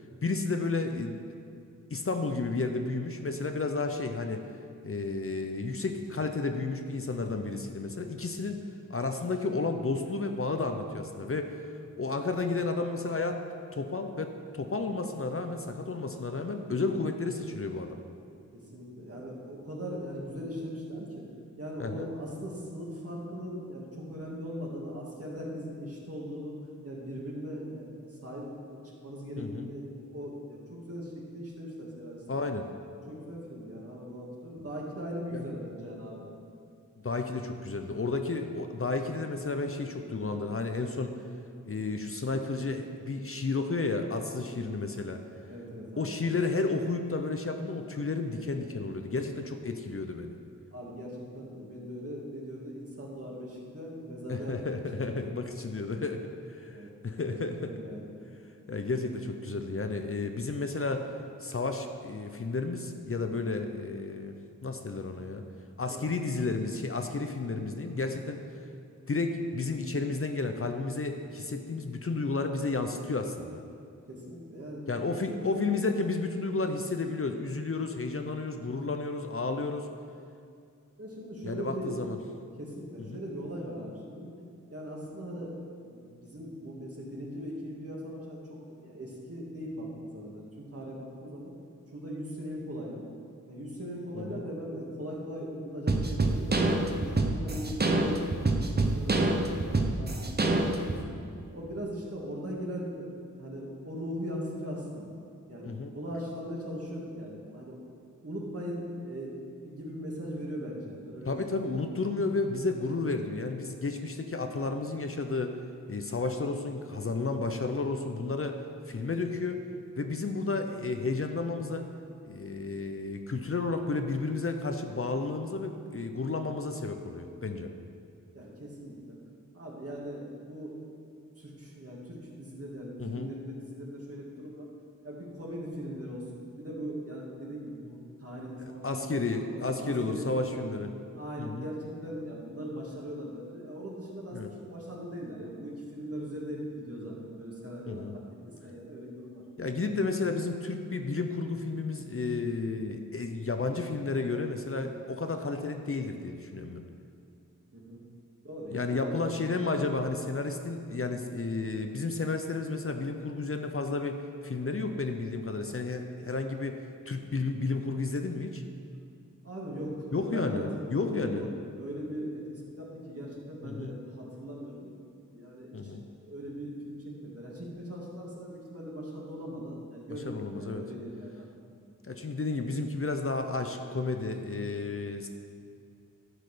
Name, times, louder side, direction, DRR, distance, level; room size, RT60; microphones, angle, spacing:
voice 1, 0.2-1.2 1.9-4.4 4.8-8.6 8.9-11.6 12.0-13.4 13.7-18.0 21.8-22.1 29.4-29.7 32.3-32.7 35.3-35.4 37.0-41.1 41.6-45.2 46.0-50.3 54.3-57.7 58.7-61.1 61.4-64.3 64.6-65.4 65.8-68.4 69.1-73.6 74.9-79.9 81.4-82.2 83.0-83.2 94.1-94.5 105.6-105.9 111.3-115.6 115.9-118.6 118.9-119.6 120.0-121.8 122.2-127.7 133.0-133.3 138.6-140.9 141.4-141.7 144.3-144.5 147.9-148.1 149.6-156.8 158.7-166.8 167.1-168.6 170.1-171.5 173.6-174.0 175.7-176.1 180.3-180.8 182.0-185.3, left 3 dB, 45° left, 6 dB, 0.7 m, -32 dB
voice 2, 18.5-21.2 21.6-26.6 26.8-28.8 29.0-32.2 33.1-36.3 45.4-46.2 50.7-54.7 55.6-56.0 56.7-56.9 57.2-58.1 65.9-66.0 74.1-74.9 75.3-75.7 81.0-82.0 82.6-84.3 84.7-88.4 88.7-91.5 91.9-93.0 93.5-96.5 96.9-101.0 101.5-105.1 105.5-107.8 108.2-109.3 109.6-111.8 128.3-129.2 129.5-130.8 131.4-134.7 135.0-140.6 141.1-148.2 148.6-149.4 157.7-158.0 158.4-159.3 169.4-170.6 170.9-174.9 175.3-176.0 176.2-181.5, equal, 45° right, -3 dB, 2.1 m, -40 dB
sound 1, 95.9-101.0, right 2 dB, 30° right, 0.8 m, -26 dB
12.0 x 6.5 x 5.0 m, 2.4 s
wide cardioid pair, 80°, 32 cm